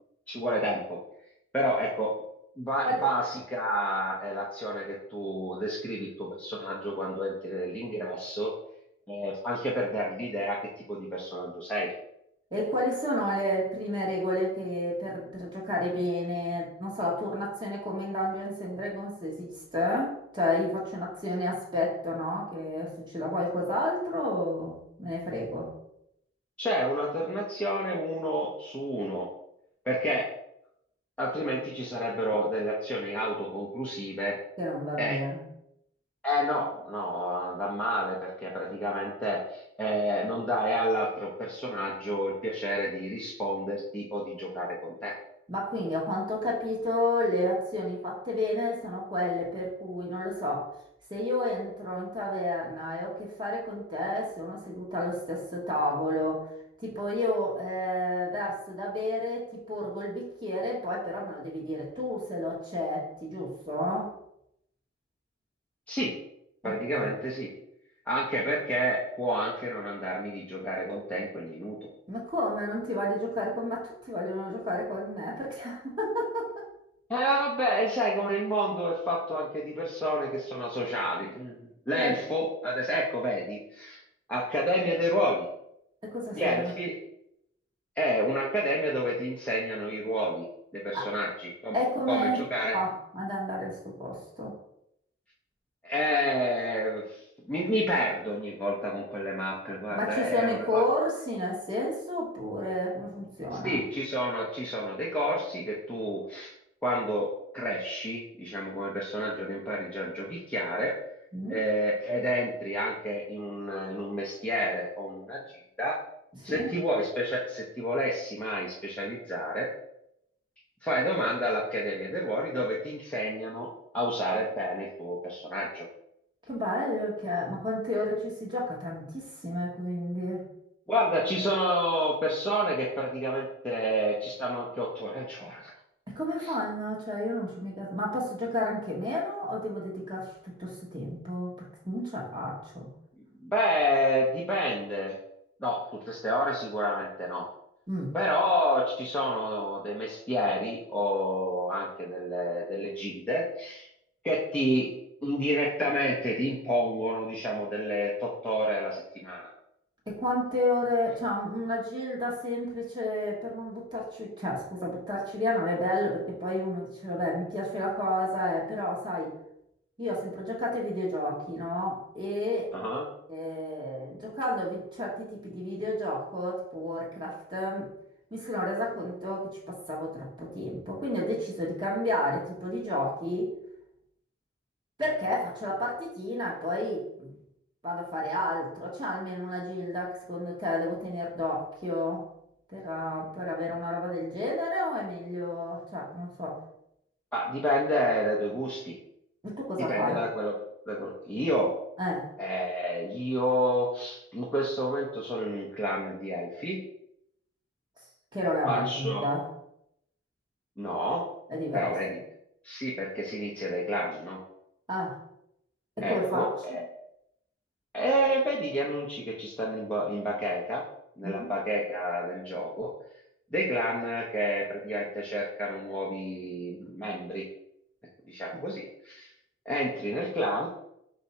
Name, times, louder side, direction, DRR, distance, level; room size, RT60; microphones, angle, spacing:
voice 1, 0.3-1.0 1.5-2.1 2.6-8.5 9.1-10.6 10.9-11.9 26.6-29.3 29.8-30.3 31.2-34.4 35.0-35.2 36.2-45.1 65.9-66.1 66.6-67.5 68.1-71.8 77.1-81.5 81.9-84.0 84.3-85.5 86.3-86.9 88.0-90.4 90.7-91.8 92.1-92.8 95.8-100.8 103.6-106.5 106.8-107.3 107.5-110.9 111.5-115.4 115.8-116.0 116.4-119.7 120.8-123.7 123.9-125.9 130.9-135.7 136.4-136.5 143.4-145.2 145.6-145.8 146.1-147.4 148.1-153.9 154.2-154.9 155.2-159.5 172.7-173.1 197.3-199.0 199.9-200.5 200.9-201.7 202.4-206.8 208.6-209.3 210.8-211.2 211.7-212.2 212.6-214.4 216.0-216.8 217.9-220.8 221.2-222.9 223.5-227.4 228.3-229.3 229.7-230.7, equal, 5° left, -5 dB, 0.6 m, -30 dB
voice 2, 12.5-25.7 34.6-35.4 45.5-50.7 51.1-56.4 56.8-64.1 66.6-67.1 72.1-76.5 81.9-82.2 86.0-86.7 90.9-91.1 91.7-92.4 92.7-94.5 99.9-103.8 111.3-111.6 116.5-116.7 126.5-130.4 136.1-142.9 147.9-148.2 160.1-169.3 170.0-172.7 173.3-177.9 178.3-183.5 185.0-187.3 187.8-192.3 192.7-196.6 199.4-200.2 202.0-202.2 208.3-209.5 211.5-211.9 214.9-215.2 216.0-216.8 221.2-221.5, left 1 dB, 25° right, -3 dB, 1.2 m, -31 dB
4.5 x 2.7 x 4.1 m, 0.76 s
head